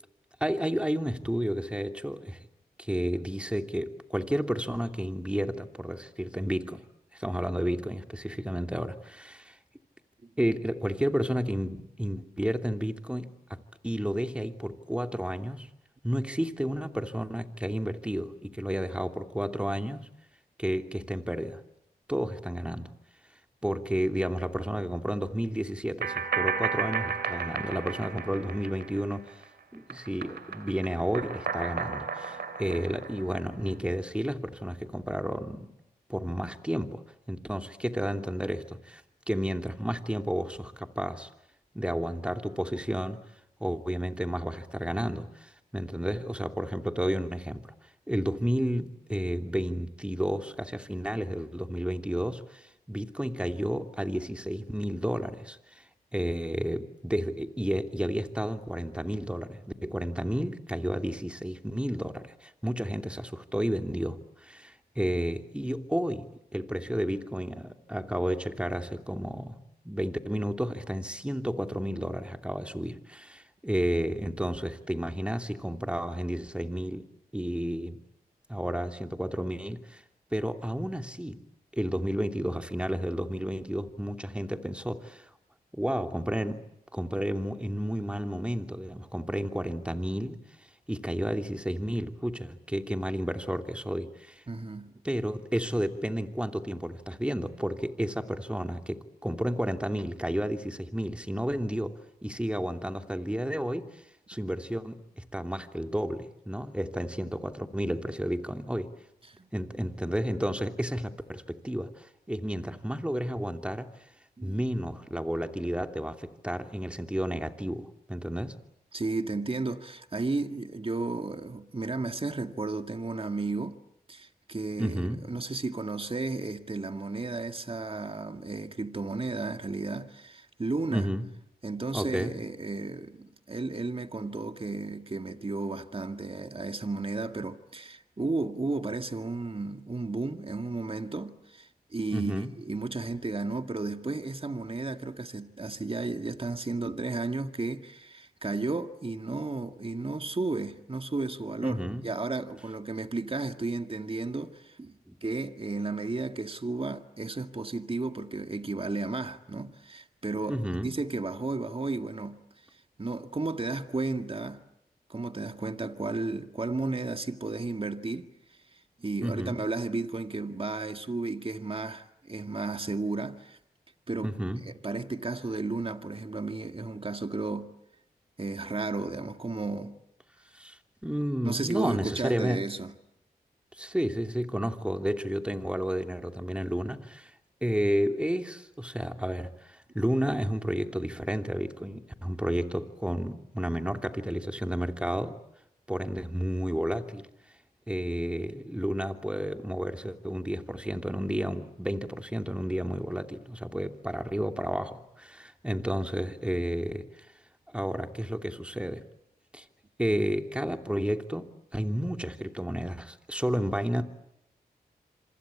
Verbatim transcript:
Hay, hay, hay un estudio que se ha hecho eh, que dice que cualquier persona que invierta, por decirte, en Bitcoin, estamos hablando de Bitcoin específicamente ahora, eh, cualquier persona que in- invierta en Bitcoin a- y lo deje ahí por cuatro años, no existe una persona que haya invertido y que lo haya dejado por cuatro años que, que esté en pérdida. Todos están ganando. Porque, digamos, la persona que compró en dos mil diecisiete, si esperó cuatro años, está ganando. La persona que compró en dos mil veintiuno, si viene a hoy, está ganando. Eh, la- y bueno, ni qué decir las personas que compraron por más tiempo. Entonces, ¿qué te da a entender esto? Que mientras más tiempo vos sos capaz de aguantar tu posición, obviamente más vas a estar ganando. ¿Me entendés? O sea, por ejemplo, te doy un ejemplo. El dos mil veintidós, casi a finales del dos mil veintidós, Bitcoin cayó a dieciséis mil dólares eh, desde- y, y había estado en cuarenta mil dólares. De cuarenta mil cayó a dieciséis mil dólares. Mucha gente se asustó y vendió. Eh, y hoy el precio de Bitcoin, a- acabo de checar hace como veinte minutos, está en ciento cuatro mil dólares, acaba de subir. Eh, entonces, ¿te imaginas si comprabas en dieciséis mil y ahora ciento cuatro mil? Pero aún así, el dos mil veintidós, a finales del dos mil veintidós, mucha gente pensó, wow, compré, en- compré en mu- en muy mal momento, digamos, compré en cuarenta mil y cayó a dieciséis mil, pucha, qué, qué mal inversor que soy. Ujú. Pero eso depende en cuánto tiempo lo estás viendo, porque esa persona que compró en cuarenta mil, cayó a dieciséis mil, si no vendió y sigue aguantando hasta el día de hoy, su inversión está más que el doble, ¿no? Está en ciento cuatro mil el precio de Bitcoin hoy. En- ¿Entendés? Entonces, esa es la perspectiva. Es mientras más logres aguantar, menos la volatilidad te va a afectar en el sentido negativo. ¿Me entendés? Sí, te entiendo. Ahí yo, mira, me hace recuerdo, tengo un amigo que Ujú. no sé si conoces este, la moneda, esa eh, criptomoneda en realidad, Ujú. Luna. Entonces, Ok. eh, eh, él, él me contó que, que metió bastante a, a esa moneda, pero hubo, hubo parece un, un boom en un momento Ujú. y, y mucha gente ganó, pero después esa moneda creo que hace, hace ya, ya están siendo tres años que cayó y no, y no sube, no sube su valor. Y Ujú. ahora con lo que me explicas estoy entendiendo que en la medida que suba eso es positivo porque equivale a más, ¿no? Pero Ujú. dice que bajó y bajó y bueno, no, ¿cómo te das cuenta? ¿Cómo te das cuenta cuál, cuál moneda sí podés invertir? Y ahorita me Ujú. hablas de Bitcoin que va y sube y que es más, es más segura, pero Ujú. eh, para este caso de Luna, por ejemplo, a mí es un caso creo eh, raro, digamos, como, no sé Mm, si vos no escuchaste de necesariamente. eso. Sí, sí, sí, conozco. De hecho, yo tengo algo de dinero también en Luna. Eh, es, o sea, a ver, Luna es un proyecto diferente a Bitcoin. Es un proyecto con una menor capitalización de mercado, por ende es muy volátil. Eh, Luna puede moverse de un diez por ciento en un día, un veinte por ciento en un día muy volátil. O sea, puede para arriba o para abajo. Entonces, eh, ahora, ¿qué es lo que sucede? Eh, cada proyecto, hay muchas criptomonedas. Solo en Binance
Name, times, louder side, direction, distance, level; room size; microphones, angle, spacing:
voice 1, 0.4-2.5 2.8-6.8 7.1-9.6 10.4-13.6 13.8-15.7 16.0-20.1 20.6-21.6 22.1-22.9 23.6-29.4 29.7-35.7 36.1-37.0 37.3-39.0 39.3-41.3 41.7-43.2 43.6-47.7 48.1-55.8 56.1-66.2 66.5-69.6 69.8-77.1 77.3-78.0 78.5-80.0 80.3-81.4 81.7-85.3 85.7-86.6 86.9-90.4 90.9-94.4 95.0-104.0 104.3-108.9 109.5-113.9 114.4-118.6 124.8-125.3 130.9-131.3 131.9-132.3 142.1-142.5 151.6-152.0 155.1-155.2 160.4-160.9 169.2-169.6 174.2-174.6 180.5-182.7 183.7-187.3 187.6-195.4 195.9-197.3 197.9-207.3 207.7-209.0 209.5-209.7 210.0-214.0, equal, 5° right, 2.9 m, -31 dB
sound 1, 26.0-29.4 29.7-33.7, right 6 dB, 80° right, 2.9 m, -33 dB
voice 2, 94.5-94.9 109.3-109.5 114.4-114.6 118.9-123.8 124.1-131.1 131.6-162.4 163.0-164.6 165.1-168.3 168.7-173.6 174.1-174.3 174.6-177.7 178.4-180.0 181.4-182.9, right 3 dB, 35° right, 2.0 m, -33 dB
26.5 x 25.5 x 8.6 m
cardioid pair, 45°, 16 cm